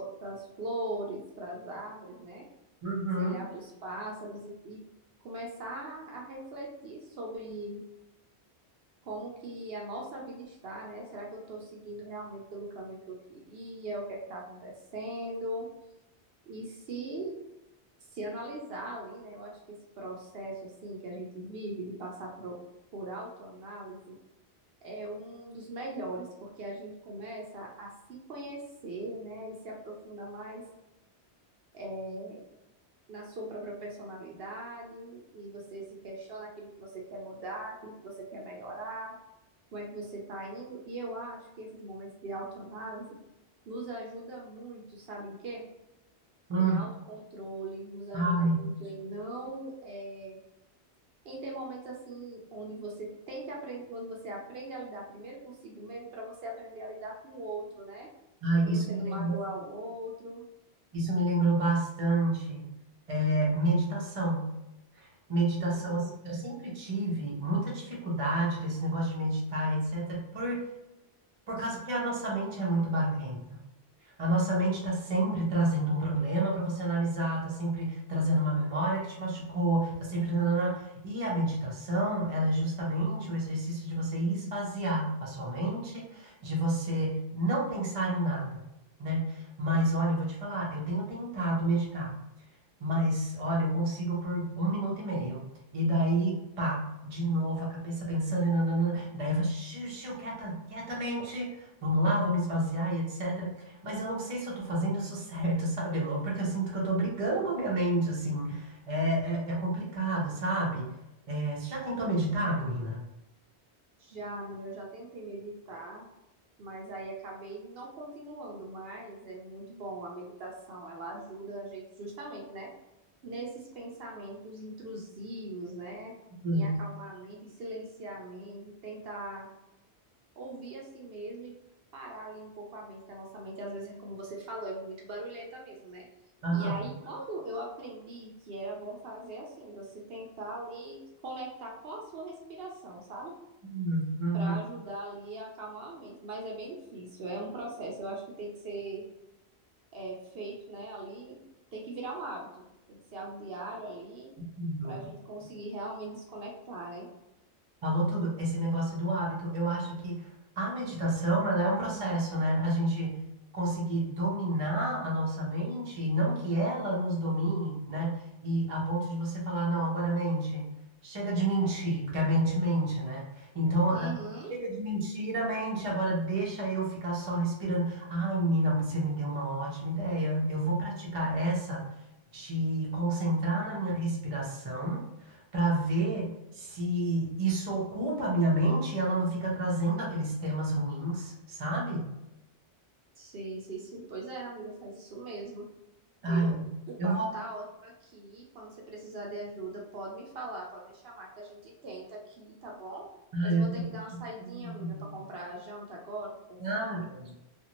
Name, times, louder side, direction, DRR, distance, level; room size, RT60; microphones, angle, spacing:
voice 1, 0.0-2.4 3.2-4.8 5.2-7.8 9.0-15.7 16.5-17.4 18.1-22.6 22.9-24.2 24.8-30.6 31.7-32.4 33.1-39.2 39.7-43.2 43.7-45.7 46.6-50.4 51.2-58.1 58.6-60.4 65.6-66.2 71.6-71.7 114.0-116.1 116.6-122.7 123.2-126.1 126.5-129.5 130.4-131.5 131.9-136.0 136.5-143.3 144.3-149.1 149.9-151.4 151.7-154.3 154.8-157.1 173.9-174.5 193.2-195.6 196.2-196.5 196.9-203.0 203.4-207.1, right 2 dB, 65° right, -1 dB, 0.8 m, -40 dB
voice 2, 2.8-3.4 46.5-46.8 48.1-48.7 58.4-59.3 60.9-62.7 63.1-64.5 65.3-70.7 71.5-73.6 74.2-88.6 89.0-92.2 92.8-95.4 95.7-110.9 111.3-113.0 126.4-126.8 136.4-136.8 143.7-144.6 154.6-155.0 157.8-160.3 160.6-163.2 163.5-170.7 171.0-174.2 174.5-181.9 182.3-192.1 196.2-196.7 197.0-197.3 203.3-203.8 204.5-205.1 206.6-207.2, right 1 dB, 35° right, -2 dB, 0.7 m, -29 dB
2.6 x 2.4 x 2.9 m, 0.90 s
omnidirectional pair, 1.1 m